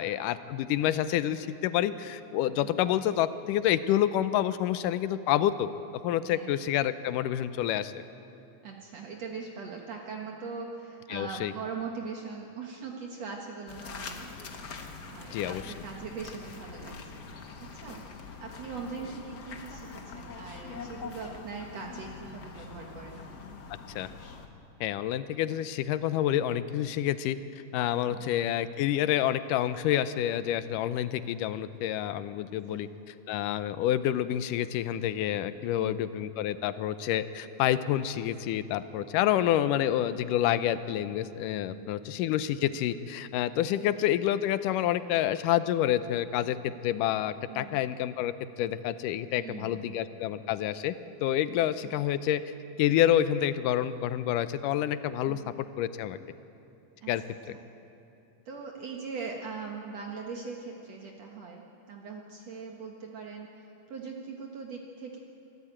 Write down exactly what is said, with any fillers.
এ আর দুই তিন মাস আছে যদি শিখতে পারি, ও যতটা বলছে তত থেকে তো একটু হলেও কম পাবো সমস্যা নেই। কিন্তু পাবো তো। তখন হচ্ছে একটু শিখার একটা মোটিভেশন চলে আসে। আচ্ছা, এটা বেশ ভালো। টাকার মতো জি, আ অবশ্যই। বড় মোটিভেশন অন্য কিছু আছে বলে মনে হয় না। আ জি, তো আপনার অবশ্যই। কাজে শুনে ভালো লাগছে। আচ্ছা, আপনি অনলাইন থেকে কি, কি শিখেছেন? আর সেগুলো আপনার কাজে কিভাবে ব্যবহার করেন? আচ্ছা। হ্যাঁ, অনলাইন থেকে যদি শেখার কথা বলি, অনেক কিছু শিখেছি। আ আমার হচ্ছে অ্যা ক্যারিয়ারে অনেকটা অংশই আসে যে আসলে অনলাইন থেকেই। যেমন হচ্ছে আ আমি যদি বলি আ ওয়েব ডেভেলপিং শিখেছি এখান থেকে। কিভাবে ওয়েব ডেভেলপিং করে। তারপর হচ্ছে পাইথন শিখেছি। তারপর হচ্ছে আরো অন্য মানে ও যেগুলো লাগে আরকি ল্যাঙ্গুয়েজ অ্যা আপনার হচ্ছে সেগুলো শিখেছি। আ তো সেক্ষেত্রে এগুলো দেখা যাচ্ছে আমার অনেকটা সাহায্য করেছে কাজের ক্ষেত্রে বা একটা হুম, টাকা ইনকাম করার ক্ষেত্রে দেখা যাচ্ছে এটা একটা হুম। ভালো দিকে আসলে আমার কাজে আসে। তো এগুলা শেখা হয়েছে। ক্যারিয়ারও এখান থেকে একটু গড়ন গঠন করা হয়েছে। তো অনলাইন একটা ভালো সাপোর্ট করেছে আমাকে শেখার আচ্ছা, ক্ষেত্রে। আচ্ছা। তো এই যে আম বাংলাদেশের ক্ষেত্রে যেটা হয়, আমরা হচ্ছে বলতে পারেন প্রযুক্তিগত দিক থেকে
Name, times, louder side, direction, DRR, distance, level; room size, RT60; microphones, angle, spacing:
voice 1, 0.0-5.7 6.0-7.9 11.1-11.5 15.3-15.6 24.0-24.1 24.8-27.4 27.7-32.9 33.3-50.9 51.2-52.4 52.8-55.4 55.8-56.2 57.1-57.2, left 12 dB, 80° left, 13 dB, 2.2 m, -28 dB
voice 2, 6.3-6.8 8.6-14.3 14.6-17.3 17.6-23.5 28.1-28.3 32.7-32.9 35.7-36.1 39.2-39.6 41.7-41.9 43.8-44.0 47.5-47.8 49.4-50.0 51.8-52.0 55.3-55.5 57.0-57.1 57.5-57.6 58.5-61.6 61.9-65.2, right 5 dB, 60° right, 1 dB, 2.2 m, -41 dB
sound 1, 13.7-24.5, left 4 dB, 55° left, 1.1 m, -44 dB
24.5 x 13.5 x 8.8 m, 2.8 s
omnidirectional pair, 3.9 m